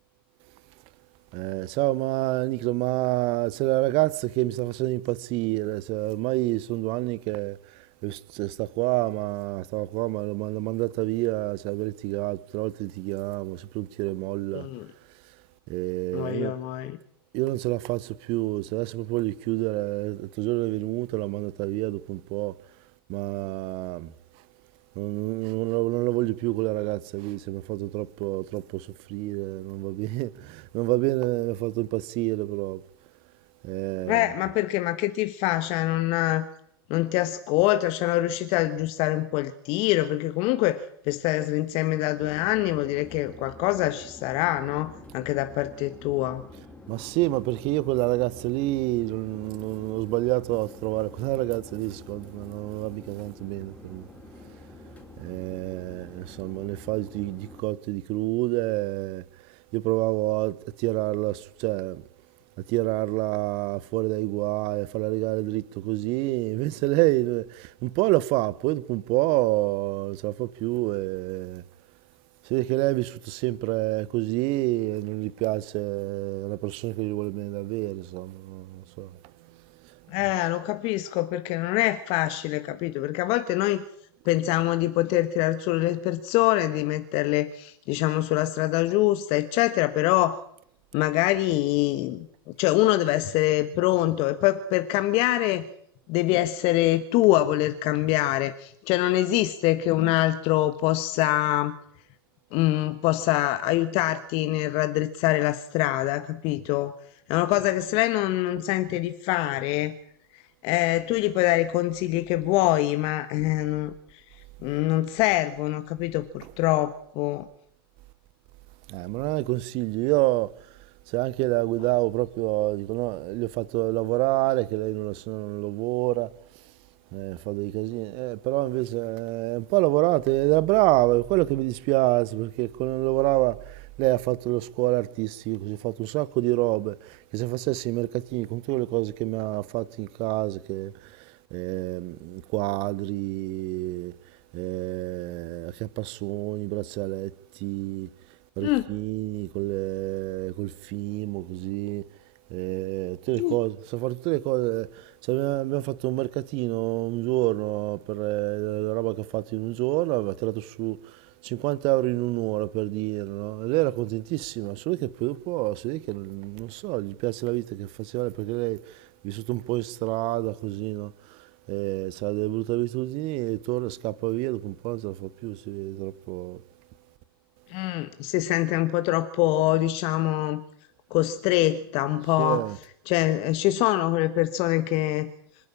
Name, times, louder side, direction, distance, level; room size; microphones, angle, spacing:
voice 1, 1.3-14.7 15.7-16.6 17.3-22.6 23.1-24.1 24.9-32.8 33.6-34.3 46.9-54.1 55.2-59.2 59.5-62.0 62.7-71.6 72.4-79.2 79.5-79.6 79.8-80.0 118.9-120.5 121.1-126.3 127.1-144.1 144.5-148.1 148.6-152.1 152.5-176.6 182.4-182.8, right 19 dB, 45° right, 1.0 m, -28 dB
voice 2, 14.5-14.9 16.1-17.0 34.1-36.5 36.9-46.4 80.1-83.8 84.2-90.4 90.9-92.3 92.6-95.7 96.1-101.7 102.5-106.9 107.3-109.9 110.3-114.2 114.6-117.5 148.6-148.9 153.4-153.5 177.7-180.6 181.1-182.6 183.1-185.3, left 16 dB, 50° left, 1.3 m, -24 dB
Chatter / Fixed-wing aircraft airplane, 42.2-57.6, left 2 dB, 10° left, 4.9 m, -47 dB
26.0 x 10.5 x 9.9 m
hypercardioid pair, 100°, 13 cm